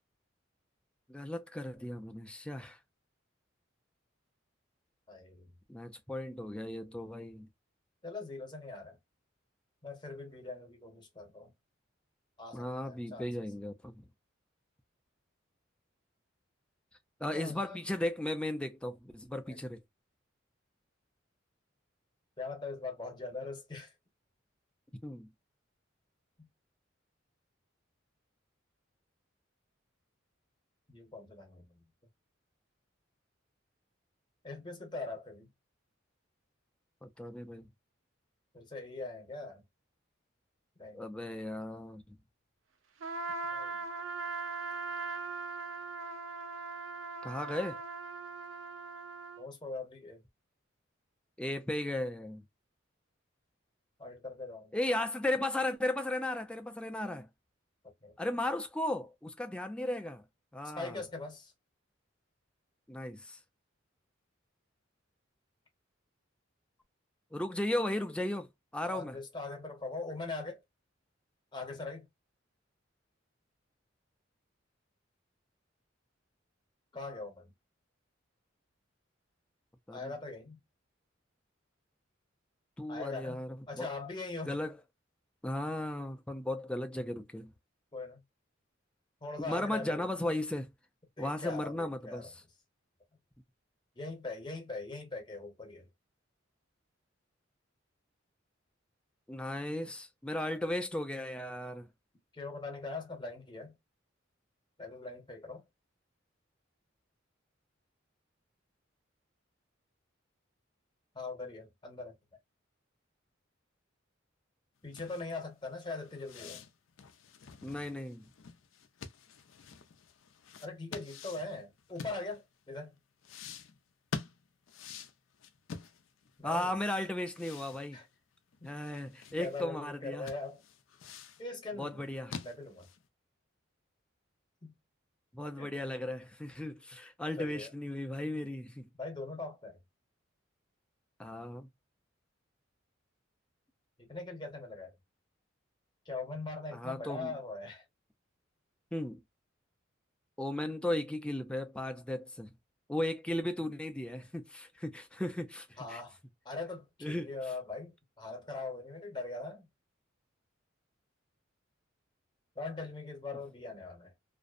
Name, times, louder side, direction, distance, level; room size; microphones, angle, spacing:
voice 1, 1.1-2.8 5.7-7.5 12.5-14.1 17.2-19.8 25.0-25.3 37.0-37.7 40.9-42.2 47.2-47.8 51.4-52.4 54.7-57.3 58.2-60.2 60.5-61.0 62.9-63.4 67.3-69.2 79.9-80.1 82.8-83.9 84.5-84.8 85.4-87.5 89.4-90.7 91.2-92.4 99.3-101.9 117.6-118.3 126.4-128.0 128.6-130.3 131.8-132.4 135.3-138.9 141.2-141.7 146.7-147.3 148.9-149.2 150.4-152.5 152.9-156.0 157.0-157.3, left 1 dB, 5° left, 0.3 m, -36 dB
voice 2, 5.1-5.5 8.0-9.0 9.8-11.5 12.4-13.5 17.3-17.6 19.5-19.7 22.4-23.9 26.4-26.5 30.9-31.8 34.4-35.5 38.5-39.6 40.8-41.0 43.5-43.8 49.4-50.2 54.0-54.7 58.0-58.1 60.8-61.5 68.8-70.6 71.5-72.1 76.9-77.5 79.9-80.6 82.9-84.6 87.9-88.2 89.2-90.1 91.2-92.3 94.0-95.9 102.3-103.8 104.8-105.6 111.1-112.1 114.8-116.6 120.6-122.9 126.4-126.7 127.9-128.1 128.6-128.7 129.4-130.6 131.4-132.0 132.4-132.9 134.6-134.7 135.6-135.7 137.4-137.7 139.0-139.8 144.0-144.9 146.1-147.8 155.8-156.2 156.4-159.7 162.6-164.1, left 3 dB, 25° left, 0.8 m, -41 dB
Trumpet, 43.0-49.4, right 4 dB, 80° right, 0.5 m, -40 dB
sound 1, 114.9-122.7 123.2-126.4 126.7-126.8 127.2-129.6 129.9-130.0 130.3-131.5 131.9-133.1, left 5 dB, 80° left, 0.4 m, -47 dB
2.5 x 2.0 x 2.4 m
head